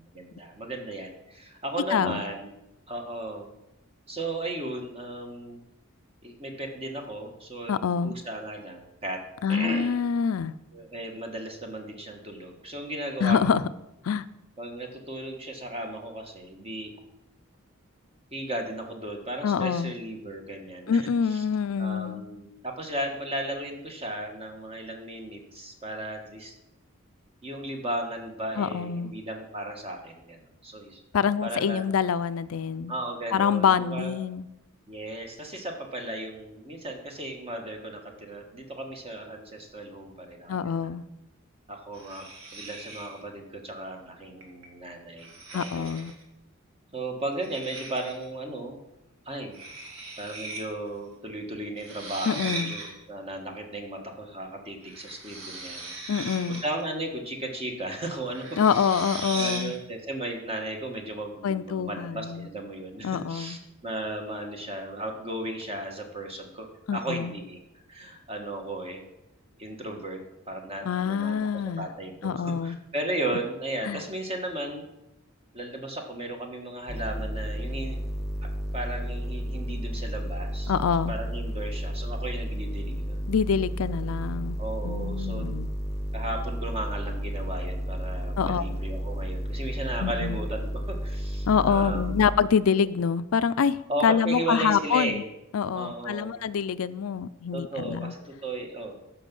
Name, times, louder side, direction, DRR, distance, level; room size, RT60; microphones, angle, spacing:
voice 1, 0.1-2.5 2.9-3.5 4.1-5.6 6.2-7.7 8.0-9.2 9.5-9.9 10.7-13.6 14.6-16.9 18.3-21.4 21.8-26.5 27.4-31.0 31.4-31.8 32.9-34.1 34.9-40.9 41.7-45.9 46.9-48.8 49.2-49.6 50.2-55.9 56.5-58.9 59.3-66.7 66.9-67.6 67.9-69.0 69.6-70.2 70.5-71.5 71.8-74.8 75.5-78.0 78.4-80.7 81.1-83.3 84.0-84.1 84.6-85.5 86.1-92.2 93.9-95.2 95.7-96.3 97.5-99.0, right 1 dB, 30° right, 3 dB, 1.5 m, -35 dB
voice 2, 1.9-2.2 7.7-8.1 9.4-10.5 13.2-13.6 14.0-14.2 19.4-19.9 20.9-22.2 28.6-29.1 31.1-32.9 33.3-34.4 40.5-41.0 45.5-46.1 52.2-52.7 56.1-56.6 58.6-59.7 61.4-62.5 63.0-63.6 66.9-67.4 70.9-71.9 72.2-72.8 73.9-74.0 80.7-81.1 83.3-84.6 84.8-85.7 88.4-88.6 90.0-90.4 91.5-93.8 94.0-95.2 95.5-98.1, left 7 dB, 85° left, 15 dB, 0.4 m, -26 dB
sound 1, 41.9-43.2 44.4-44.7 45.2-46.2 47.4-48.2 49.5-50.6 50.9-51.0 51.8-52.9 54.8-56.8 58.3-59.8, right 2 dB, 80° right, 2.2 m, -38 dB
sound 2, 76.9-92.3, equal, 15° left, 1.0 m, -32 dB
14.0 x 5.9 x 5.4 m, 0.92 s
head